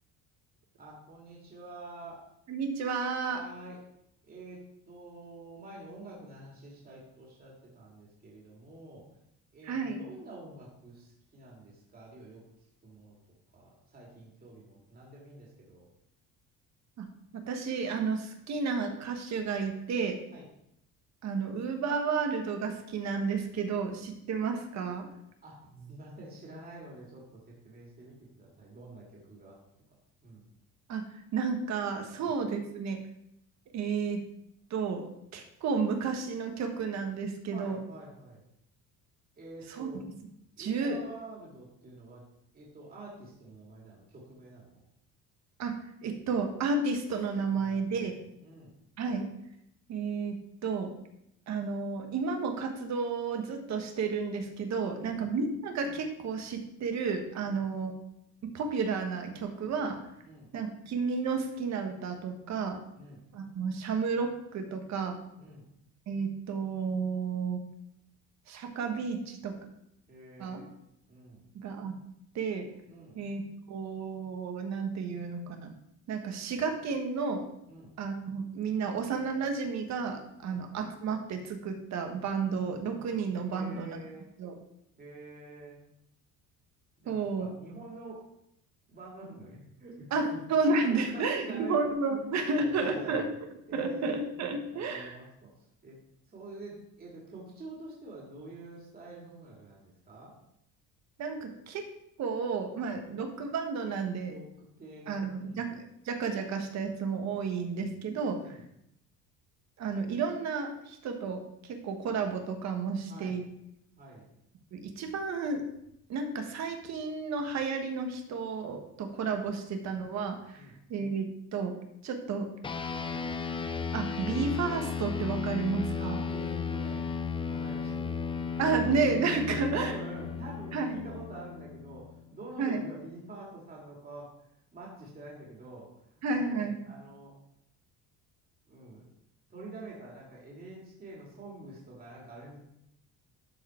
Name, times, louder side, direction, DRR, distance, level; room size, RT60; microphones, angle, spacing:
voice 1, 0.8-2.3 3.3-3.8 4.2-9.0 9.5-12.4 12.8-13.1 13.5-15.9 20.3-20.4 25.4-29.6 30.2-30.5 32.1-32.4 37.5-38.4 39.4-40.0 40.6-42.2 42.5-44.8 47.4-48.7 54.8-55.3 57.4-57.7 60.2-60.5 62.9-63.2 65.4-65.6 70.1-70.7 71.1-71.5 72.9-73.2 77.7-77.9 80.4-80.6 83.5-84.3 85.0-85.8 87.0-88.2 88.9-91.8 92.5-93.3 93.7-95.5 95.8-96.0 96.3-100.3 102.9-103.0 104.3-105.7 108.2-108.6 113.1-113.4 114.0-114.3 120.5-120.8 126.0-127.1 127.4-128.2 129.4-134.3 134.7-137.3 138.7-139.0 139.5-142.6, right 2 dB, 25° right, -4 dB, 2.5 m, -47 dB
voice 2, 2.5-3.4 9.6-10.0 17.0-17.1 17.3-20.2 21.2-25.1 30.9-31.0 31.3-33.0 33.7-34.2 34.7-35.1 35.3-37.8 39.8-39.9 40.6-41.0 45.6-45.7 46.0-48.1 49.0-49.3 49.9-50.4 50.6-50.9 51.5-57.9 58.4-60.0 60.5-62.8 63.3-65.1 66.1-67.6 68.5-69.5 70.4-70.6 71.5-72.0 72.3-72.7 73.1-73.4 73.7-75.7 76.1-77.4 78.0-84.0 84.4-84.6 87.1-87.5 90.1-93.3 93.7-95.1 101.2-101.8 102.2-104.3 105.1-108.6 109.8-113.4 114.7-115.6 116.1-121.7 122.0-122.5 123.9-126.2 128.6-129.9 130.7-130.9 132.6-132.8 136.2-136.8, right 4 dB, 50° right, 5 dB, 1.5 m, -32 dB
sound 1, 122.6-132.4, left 6 dB, 15° left, 0.4 m, -35 dB
12.5 x 4.9 x 4.4 m, 0.79 s
cardioid pair, 145°, 34 cm